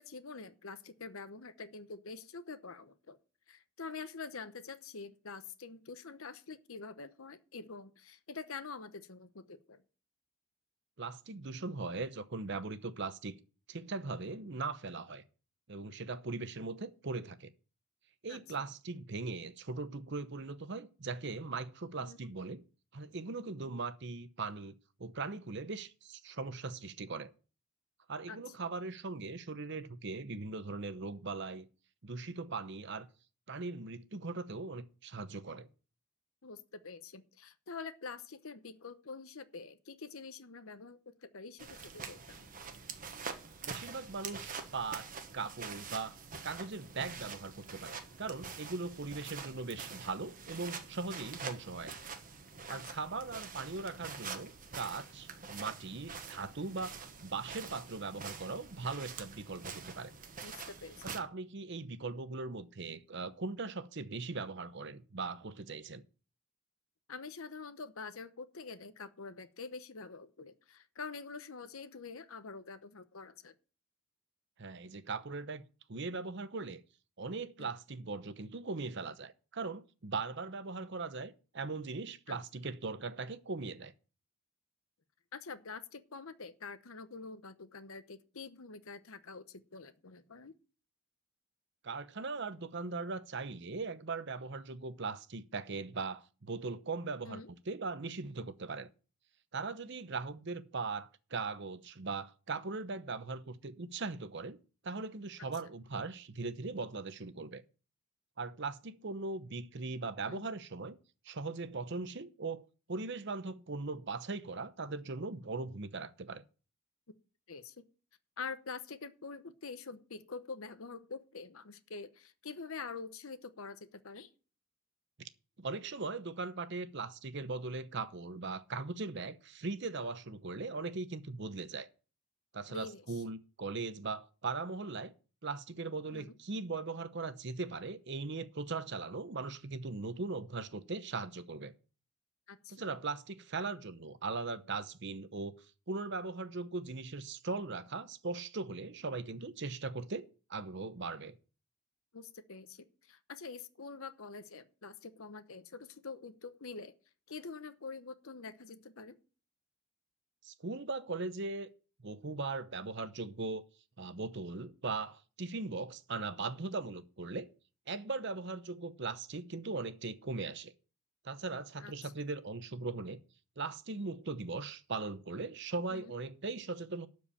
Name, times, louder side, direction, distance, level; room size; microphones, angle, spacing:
voice 1, 0.0-3.2 3.5-9.8 18.3-18.4 21.9-22.2 28.3-28.4 36.4-42.5 52.7-52.8 60.4-61.1 67.1-73.5 77.6-77.7 82.3-82.4 85.3-90.5 97.2-97.5 110.2-110.4 117.5-117.8 118.4-124.3 132.7-133.0 136.1-136.4 142.5-142.9 152.1-156.9 157.3-159.2 171.8-172.1 175.9-176.1, left 4 dB, 75° left, 0.9 m, -46 dB
voice 2, 11.0-13.4 13.7-15.2 15.7-17.5 18.2-22.6 22.9-24.7 25.0-27.3 28.1-31.7 32.0-33.1 33.5-35.7 43.7-45.1 45.3-46.2 46.4-51.9 52.7-60.1 61.1-66.0 74.6-75.6 75.9-76.8 77.2-83.9 91.8-97.4 97.7-98.9 99.5-104.6 104.8-107.6 108.4-111.0 111.2-112.6 112.9-116.4 125.6-131.9 132.5-135.1 135.4-141.7 142.7-145.5 145.9-151.4 160.4-161.7 162.0-163.6 164.0-167.5 167.9-170.7 171.2-173.2 173.6-177.1, right 3 dB, 55° right, 0.8 m, -39 dB
sound 1, 41.6-61.2, right 5 dB, 40° right, 1.2 m, -46 dB
12.5 x 4.7 x 8.4 m
head